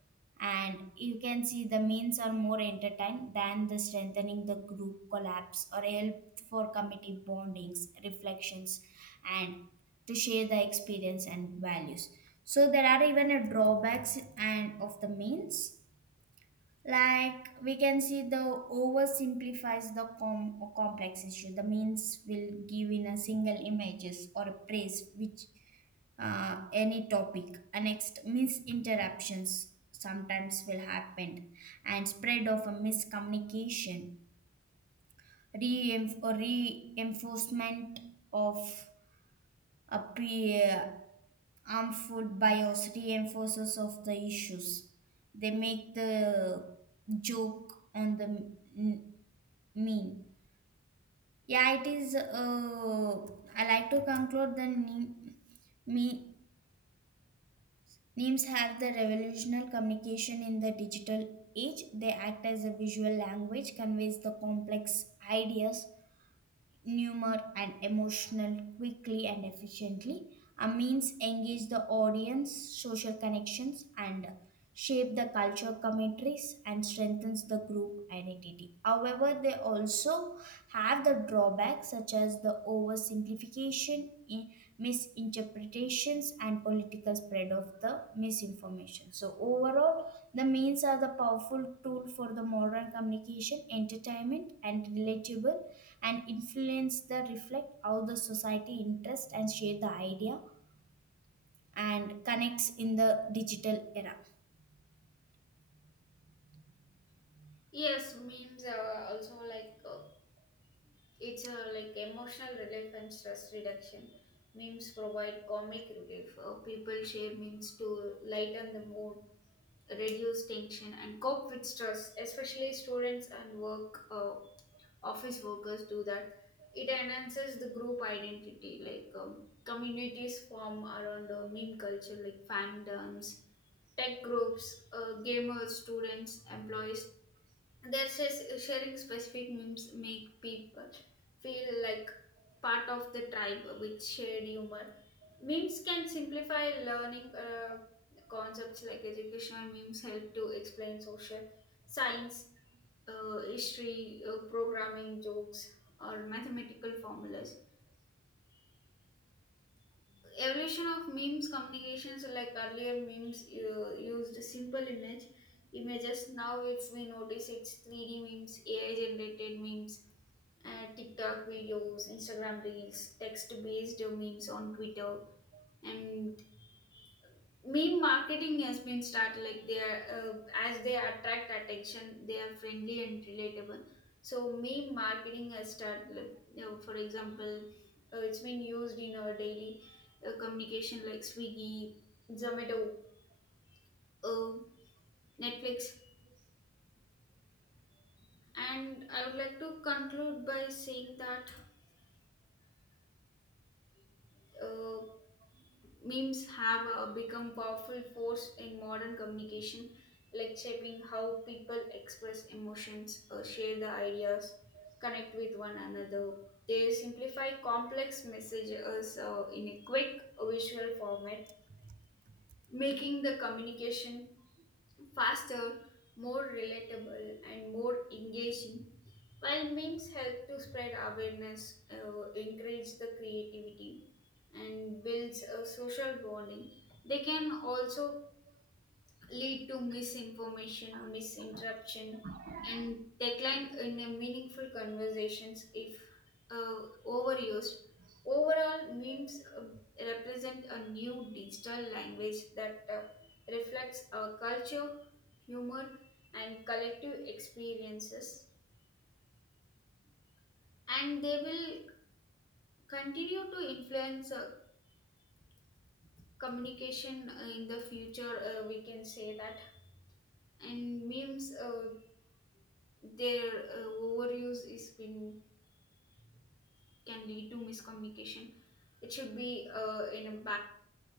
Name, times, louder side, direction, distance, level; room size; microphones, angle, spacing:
voice 1, 0.4-6.3 6.5-9.6 10.1-12.1 12.5-15.7 16.8-25.5 26.2-29.6 30.0-34.2 35.5-38.9 39.9-41.1 41.7-44.8 45.3-46.8 47.1-49.2 49.7-50.2 51.5-55.3 55.9-56.4 58.2-65.9 66.8-70.3 70.6-74.4 74.8-100.4 101.8-104.2 145.2-145.3 240.9-241.1 241.5-241.6 242.2-242.9 249.1-249.2, right 4 dB, 45° right, 0.4 m, -34 dB
voice 2, 107.7-110.0 111.2-114.1 114.5-119.2 119.9-123.8 124.1-124.4 124.8-126.2 126.7-129.4 129.7-133.3 134.0-137.0 137.8-141.0 141.4-142.0 142.6-144.9 145.4-147.8 148.1-151.4 151.9-152.4 153.1-155.7 156.0-157.5 160.2-165.5 165.7-170.0 170.6-175.2 175.8-176.3 176.6-177.1 177.6-183.8 184.2-187.8 188.1-191.9 192.3-192.9 194.2-194.6 195.4-195.9 198.5-201.6 204.5-205.0 206.0-214.5 215.0-216.3 216.7-220.1 220.4-221.4 222.7-224.2 225.0-225.7 226.2-228.8 229.4-233.9 234.5-236.7 237.0-238.1 239.2-242.2 242.6-246.2 246.5-247.8 248.2-255.0 255.5-255.9 256.3-258.4 260.9-261.8 262.9-264.5 266.4-269.7 270.6-271.9 273.0-275.3 277.1-278.5 279.0-280.6, left 2 dB, 20° left, 1.0 m, -39 dB
10.0 x 3.4 x 3.3 m
head